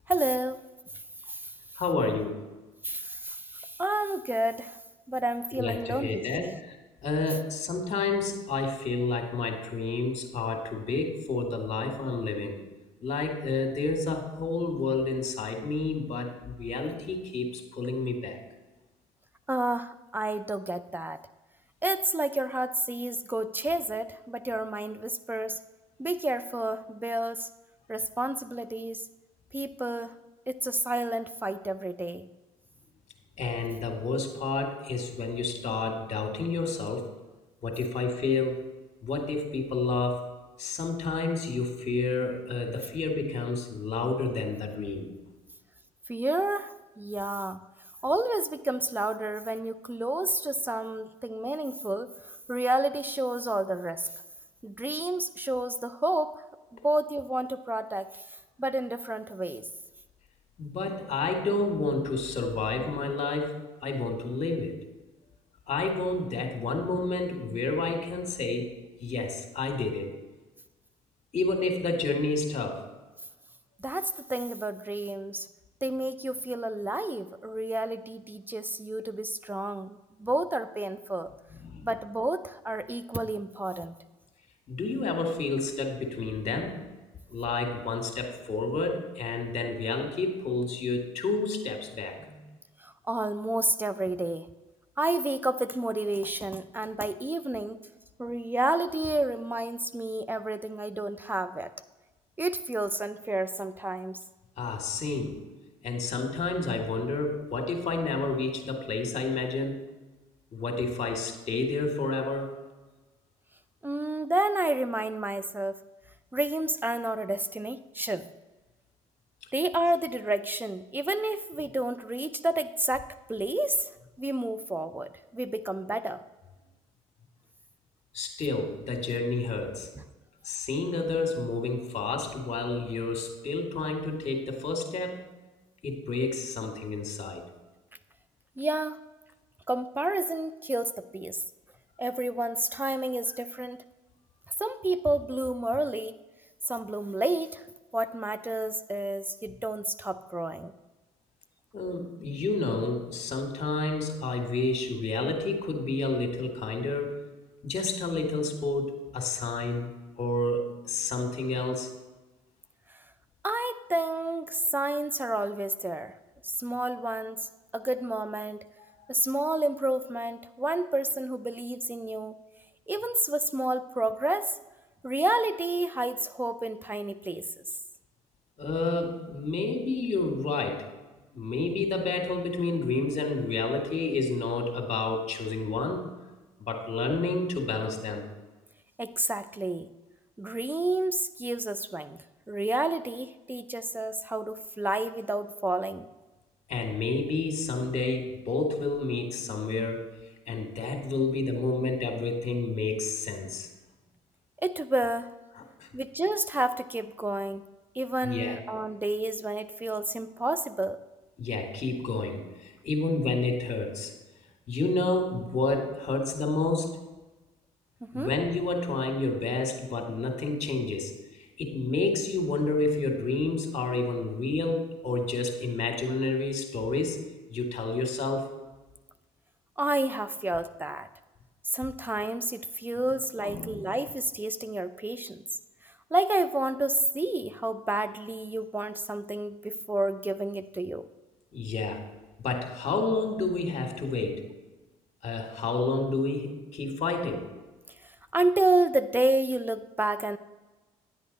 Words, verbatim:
Hello, How are you? I'm good, but I'm Glad feeling to lonely hear today. that. Uh, sometimes I feel like my dreams are too big for the life I'm living. Like uh, there's a whole world inside me, but reality keeps pulling me back. Uh, I do get that. It's like your heart says go chase it, but your mind whispers be careful, bills, responsibilities, people. It's a silent fight every day. And the worst part is when you start doubting yourself. What if I fail? What if people laugh? Sometimes you fear, uh, the fear becomes louder than the dream. Fear? Yeah. Always becomes louder when you close to something meaningful. Reality shows all the risk. Dreams shows the hope both you want to protect, but in different ways. But I don't want to survive my life, I want to live it. I want that one moment where I can say, yes, I did it, even if the journey is tough. That's the thing about dreams. They make you feel alive. Reality teaches you to be strong. Both are painful, but both are equally important. Do you ever feel stuck between them? Like one step forward and then reality pulls you two steps back? Almost every day. I wake up with motivation, and by evening, reality reminds me everything I don't have yet. It feels unfair sometimes. Ah, same. And sometimes I wonder, what if I never reach the place I imagine? What if I stay there forever? Mm, then I remind myself dreams are not a destination, they are the direction. Even if we don't reach that exact place, we move forward, we become better. Still, the journey hurts. Seeing others moving fast while you're still trying to take the first step, it breaks something inside. Yeah, comparison kills the peace. Everyone's timing is different. Some people bloom early, some bloom late. What matters is you don't stop growing. Um, you know, sometimes I wish reality could be a little kinder, just a little sport, a sign, or something else. I think signs are always there. Small ones, a good moment, a small improvement, one person who believes in you, even s- small progress. Reality hides hope in tiny places. Uh, maybe you're right. Maybe the battle between dreams and reality is not about choosing one, but learning to balance them. Exactly. Dreams gives us wing. Reality teaches us how to fly without falling. And maybe someday both will meet somewhere, and that will be the moment everything makes sense. It will. We just have to keep going, even Yeah, on days when it feels impossible. yeah, keep going, even when it hurts. You know what hurts the most? Mhm. When you are trying your best but nothing changes. It makes you wonder if your dreams are even real or just imaginary stories you tell yourself. I have felt that. Sometimes it feels like life is tasting your patience. Like I want to see how badly you want something before giving it to you. Yeah, but how long do we have to wait? Uh, how long do we keep fighting? Until the day you look back and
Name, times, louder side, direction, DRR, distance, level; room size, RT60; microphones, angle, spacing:
voice 1, 0.1-0.6 1.3-1.5 2.8-4.8 5.1-6.6 19.5-21.2 21.8-25.6 26.0-27.5 27.9-29.1 29.5-30.1 30.5-32.2 46.1-47.6 48.0-52.1 52.5-54.1 54.6-56.4 56.8-59.7 73.8-75.5 75.8-81.3 81.8-83.9 92.5-94.5 95.0-97.8 98.2-101.7 102.4-104.2 113.8-115.8 116.3-118.3 119.5-123.9 124.2-126.2 138.6-139.0 139.7-141.4 142.0-143.8 144.6-146.2 146.7-147.6 147.9-150.7 163.4-166.1 166.4-168.7 169.1-172.4 172.9-174.6 175.0-177.5 189.0-189.9 190.4-192.2 192.5-196.1 204.6-205.3 205.9-207.6 207.9-211.0 218.0-218.3 229.8-231.1 231.7-235.4 235.8-241.1 248.0-250.4, right 1 dB, 15° right, 12 dB, 0.5 m, -30 dB
voice 2, 1.8-2.4 5.6-6.8 7.0-12.6 13.0-18.4 33.4-37.1 37.6-38.6 39.0-40.3 40.6-45.1 60.6-64.8 65.7-68.7 69.0-70.1 71.3-72.9 81.6-81.9 84.7-86.8 87.3-92.2 104.6-105.4 105.8-109.8 110.5-112.5 128.1-129.9 130.4-135.2 135.8-137.4 151.7-157.1 157.6-161.9 178.6-180.9 181.3-186.1 186.6-188.2 196.7-200.0 200.5-203.7 205.8-205.9 208.2-208.6 211.4-214.1 214.7-217.0 218.1-221.1 221.6-227.2 227.5-228.5 233.4-233.8 241.5-242.0 242.4-244.4 245.2-247.4, left 3 dB, 55° left, 4 dB, 1.8 m, -30 dB
9.9 x 8.3 x 4.0 m, 1.1 s
supercardioid pair, 70°, 14 cm